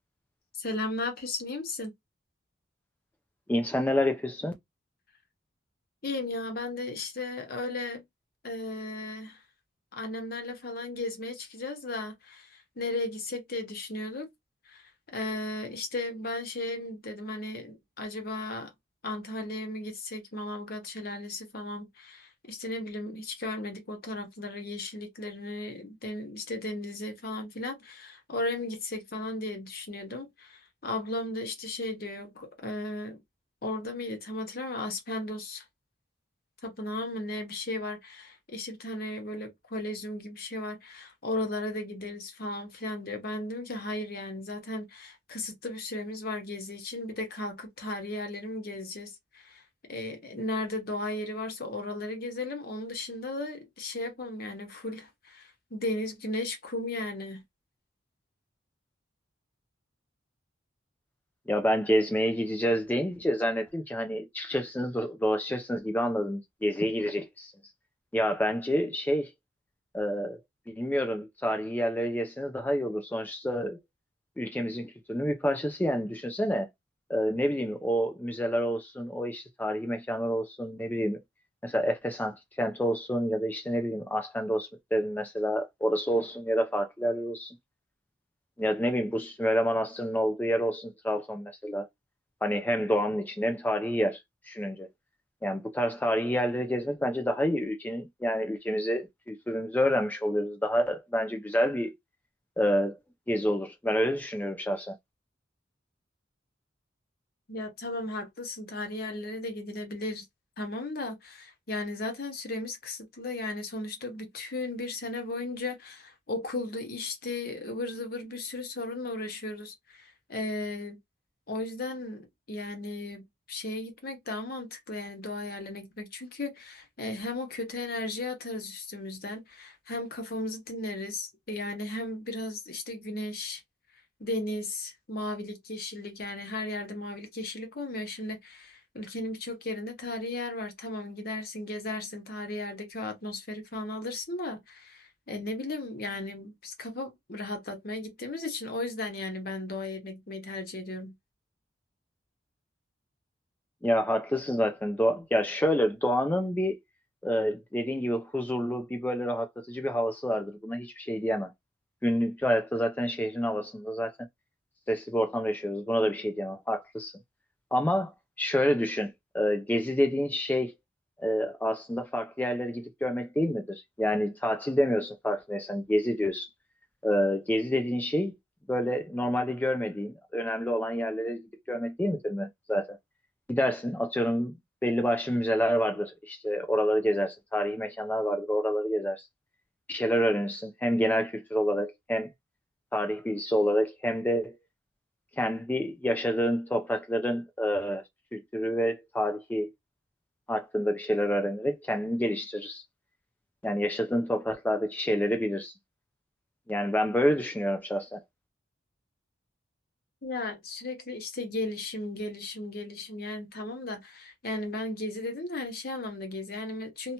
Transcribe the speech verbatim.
Selam, ne yapıyorsun? İyi misin? İyiyim, sen neler yapıyorsun? İyiyim ya. Ben de işte öyle eee, annemlerle falan gezmeye çıkacağız da nereye gitsek diye düşünüyorduk. Eee işte ben şey dedim hani acaba Antalya'ya mı gitsek, Manavgat Şelalesi falan. İşte ne bileyim hiç görmedik o tarafları, yeşilliklerini, den- işte denizi falan filan. Oraya mı gitsek falan diye düşünüyordum. Ablam da işte şey diyor yok. eee, orada mıydı tam hatırlamıyorum. Aspendos tapınağı mı ne bir şey var. İşte bir tane böyle kolezyum gibi bir şey var. Oralara da gideriz falan filan diyor. Ben dedim ki hayır yani zaten kısıtlı bir süremiz var gezi için. Bir de kalkıp tarihi yerleri mi gezeceğiz? E, nerede doğa yeri varsa oraları gezelim. Onun dışında da şey yapalım yani full deniz, güneş, kum yani. Ya ben gezmeye gideceğiz deyince zannettim ki hani çıkacaksınız do- dolaşacaksınız gibi anladım. Geziye gidecekmişsiniz. Ya bence şey e, bilmiyorum, tarihi yerlere gezseniz daha iyi olur. Sonuçta ülkemizin kültürünün bir parçası, yani düşünsene. E, ne bileyim, o müzeler olsun, o işte tarihi mekanlar olsun, ne bileyim mesela Efes Antik Kenti olsun ya da işte ne bileyim Aspendos mesela orası olsun ya da farklı yerler olsun. Ya ne bileyim, bu Sümele Manastırı'nın olduğu yer olsun, Trabzon mesela. Hani hem doğanın içinde hem tarihi yer düşününce. Yani bu tarz tarihi yerleri gezmek bence daha iyi. Ülkenin, yani ülkemizi, kültürümüzü öğrenmiş oluyoruz. Daha bence güzel bir e, gezi olur. Ben öyle düşünüyorum şahsen. Ya tamam haklısın tarihi yerlere de gidilebilir tamam da yani zaten süremiz kısıtlı yani sonuçta bütün bir sene boyunca okuldu işti ıvır zıvır bir sürü sorunla uğraşıyoruz. Ee, O yüzden yani şeye gitmek daha mantıklı yani doğa yerlerine gitmek çünkü e, hem o kötü enerjiyi atarız üstümüzden hem kafamızı dinleriz yani hem biraz işte güneş deniz, mavilik, yeşillik yani her yerde mavilik, yeşillik olmuyor. Şimdi ülkenin birçok yerinde tarihi yer var. Tamam gidersin, gezersin, tarihi yerdeki o atmosferi falan alırsın da e, ne bileyim yani biz kafa rahatlatmaya gittiğimiz için o yüzden yani ben doğa yerine gitmeyi tercih ediyorum. Ya haklısın zaten. Doğa, ya şöyle, doğanın bir e, dediğin gibi huzurlu, bir böyle rahatlatıcı bir havası vardır. Buna hiçbir şey diyemem. Günlük hayatta zaten şehrin havasında zaten stresli bir ortamda yaşıyoruz. Buna da bir şey diyemem. Haklısın. Ama şöyle düşün. E, gezi dediğin şey e, aslında farklı yerlere gidip görmek değil midir? Yani tatil demiyorsun farkındaysan. Gezi diyorsun. E, gezi dediğin şey böyle normalde görmediğin, önemli olan yerlere gidip görmek değil midir mi zaten? Gidersin, atıyorum belli başlı müzeler vardır. İşte oraları gezersin. Tarihi mekanlar vardır. Oraları gezersin. Bir şeyler öğrenirsin. Hem genel kültür olarak hem tarih bilgisi olarak hem de kendi yaşadığın toprakların e, kültürü ve tarihi hakkında bir şeyler öğrenerek kendini geliştirirsin. Yani yaşadığın topraklardaki şeyleri bilirsin. Yani ben böyle düşünüyorum şahsen. Ya sürekli işte gelişim, gelişim, gelişim yani tamam da yani ben gezi dedim de hani şey anlamda gezi yani çünkü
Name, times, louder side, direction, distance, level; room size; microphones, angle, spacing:
voice 1, 0.5-1.9 6.0-8.0 8.4-9.4 9.9-14.3 14.7-18.7 19.0-33.2 33.6-35.6 36.6-49.6 49.9-57.4 107.5-110.3 110.6-121.0 121.5-133.6 134.2-151.1 210.2-217.1, left 2 dB, 55° left, 0.9 m, -35 dB
voice 2, 3.5-4.5 61.5-67.5 68.1-69.3 69.9-70.4 70.7-73.8 74.4-76.7 77.1-81.2 81.6-87.5 88.6-91.9 92.4-94.9 95.4-101.9 102.6-103.0 103.3-104.9 153.8-156.8 157.2-161.5 162.0-164.1 164.9-167.2 167.7-168.1 168.4-170.7 171.2-176.5 177.0-178.3 178.7-182.9 183.5-184.5 184.8-189.3 189.9-192.3 192.9-194.6 195.4-198.0 198.3-199.7 200.5-202.8 203.6-205.7 206.7-208.2, equal, 10° left, 0.3 m, -28 dB
2.7 x 2.1 x 2.8 m
head